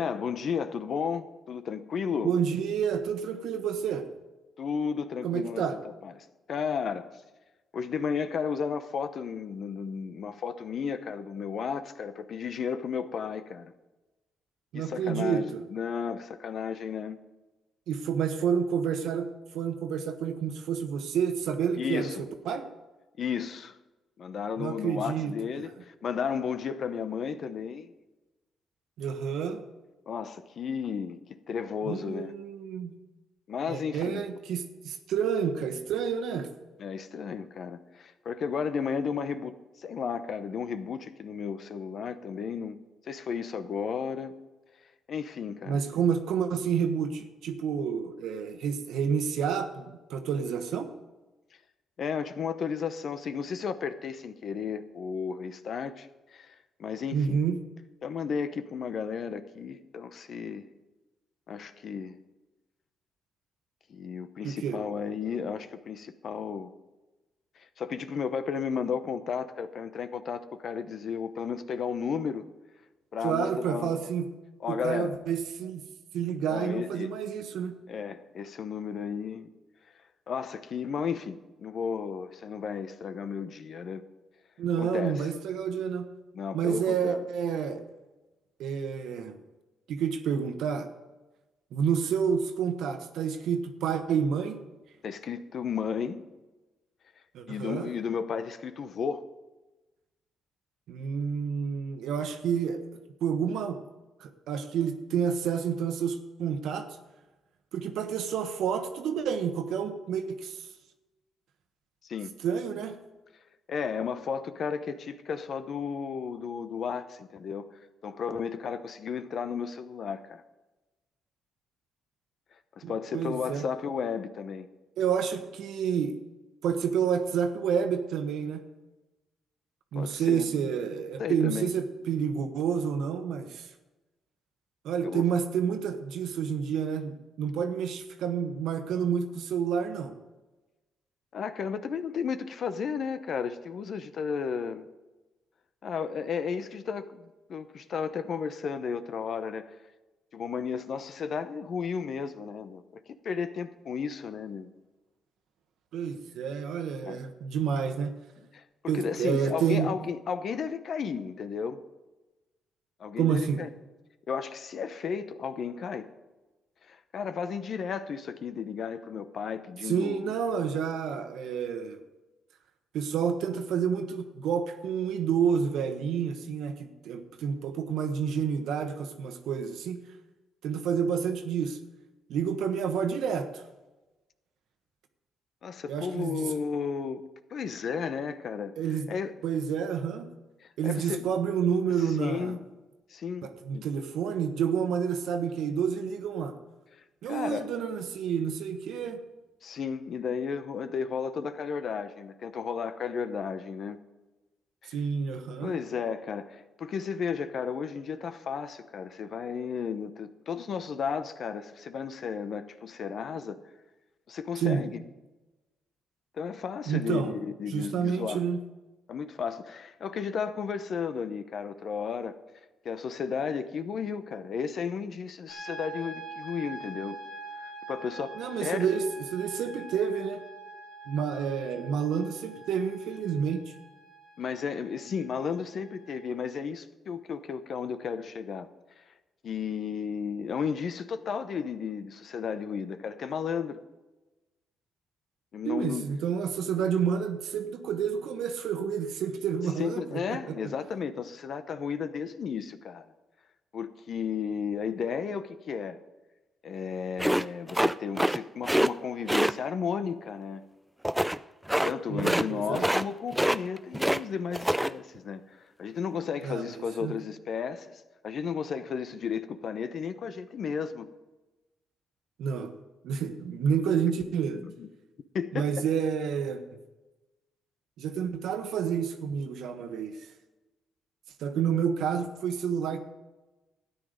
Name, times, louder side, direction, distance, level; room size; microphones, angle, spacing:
voice 1, 0.0-2.3 4.6-5.6 6.0-7.1 7.7-13.7 14.7-17.2 21.8-22.2 23.2-23.8 24.2-27.9 30.1-32.3 33.5-34.2 36.8-42.8 43.1-44.3 45.1-45.8 52.0-57.4 58.0-60.6 61.5-62.2 63.9-66.7 67.6-72.5 73.1-73.9 74.6-75.2 76.5-77.1 77.9-79.5 80.3-84.0 84.8-85.3 86.3-87.3 95.0-96.3 97.5-99.2 112.0-112.3 113.7-117.7 118.0-120.4 122.8-124.7 129.9-130.5 131.2-131.7 135.0-135.3 141.3-144.9 145.8-149.7 150.3-152.8 153.2-154.7 157.1-157.2 158.5-158.6 158.9-161.8 163.0-163.7 164.3-166.1 166.9-170.3 185.6-189.3 190.6-191.4 192.0-192.6 193.1-193.9 197.3-197.7 199.6-204.0 205.6-213.6 214.3-215.0 216.4-218.4 219.1-222.4 222.8-227.2 227.6-228.8 234.4-238.7 239.0-239.1 239.4-243.8 245.5-246.0 249.8-253.1 253.7-256.0 256.6-260.6 261.8-265.4 265.8-271.1 274.5-274.9 275.3-275.7, left 6 dB, 60° left, 0.9 m, -33 dB
voice 2, 2.2-4.1 5.2-5.8 14.7-15.6 17.9-19.3 19.5-22.7 24.6-25.3 25.6-25.7 29.0-29.6 31.8-32.9 33.7-36.5 45.7-50.9 57.1-57.6 64.4-64.8 73.2-74.3 74.7-75.8 76.1-77.8 84.6-86.1 86.5-87.8 88.6-89.4 89.9-90.9 91.7-94.6 97.3-97.9 100.9-102.8 103.2-103.8 104.2-107.0 107.7-110.7 112.4-113.0 122.8-123.7 125.0-126.2 126.6-128.6 129.9-133.7 134.8-140.2 155.9-158.1 158.9-160.0 163.2-163.6 169.8-172.0 172.9-180.0 180.6-181.8 182.3-183.6 185.9-186.5 188.8-189.1 189.4-190.3 190.8-192.6 193.4-196.5 197.2-199.2 204.9-205.8 214.6-214.9 216.9-217.4 217.7-218.6 228.4-229.0 229.3-230.4 231.1-233.6 245.6-250.2 250.5-250.6 262.1-262.9 266.4-267.1 272.4-272.7 273.0-274.6 275.5-276.8 278.0-280.2 281.4-283.0, right 7 dB, 80° right, 1.2 m, -29 dB
sound 1, 225.5-236.3, right 2 dB, 90° left, 3.1 m, -45 dB
sound 2, 257.2-258.4 258.6-258.9 259.3-259.5 261.0-261.4 261.7-261.9 262.2-262.5 262.7-263.1 263.3-264.2 264.5-264.9, equal, 5° right, 0.3 m, -25 dB
13.0 x 9.8 x 5.2 m
cardioid pair, 90°, 0 cm